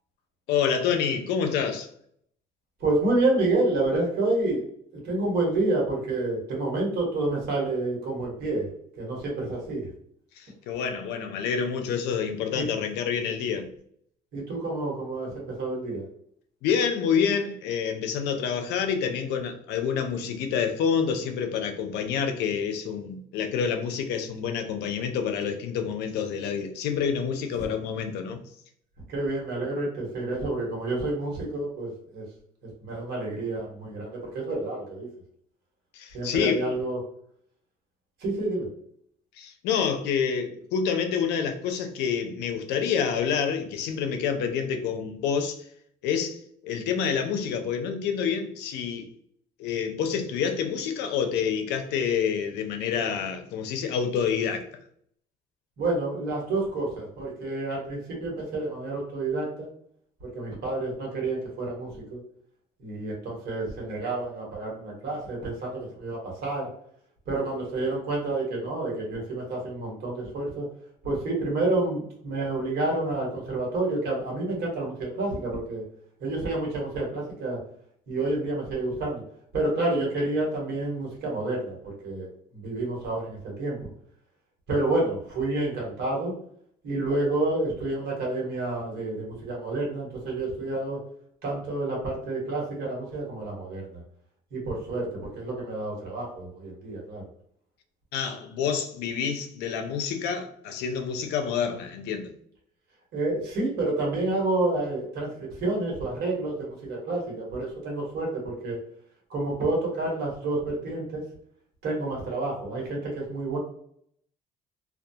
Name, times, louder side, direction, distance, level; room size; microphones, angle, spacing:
voice 1, 0.5-1.9 10.4-13.7 16.6-28.4 35.9-36.7 39.3-45.7 46.0-49.1 49.6-54.7 98.1-102.3, left 7 dB, 85° left, 0.5 m, -28 dB
voice 2, 2.8-4.6 5.0-8.7 9.0-9.9 12.5-12.6 14.3-16.0 29.1-32.2 32.8-35.1 36.1-37.0 38.2-38.7 55.8-59.7 60.2-62.2 62.8-66.7 67.3-70.7 71.0-75.8 76.2-77.6 78.1-79.2 79.5-83.8 84.7-86.3 86.8-91.0 91.4-94.0 94.5-97.2 103.1-108.8 109.3-111.2 111.8-113.6, right 2 dB, 70° right, 1.2 m, -29 dB
2.3 x 2.2 x 2.7 m
cardioid pair, 110°, 17 cm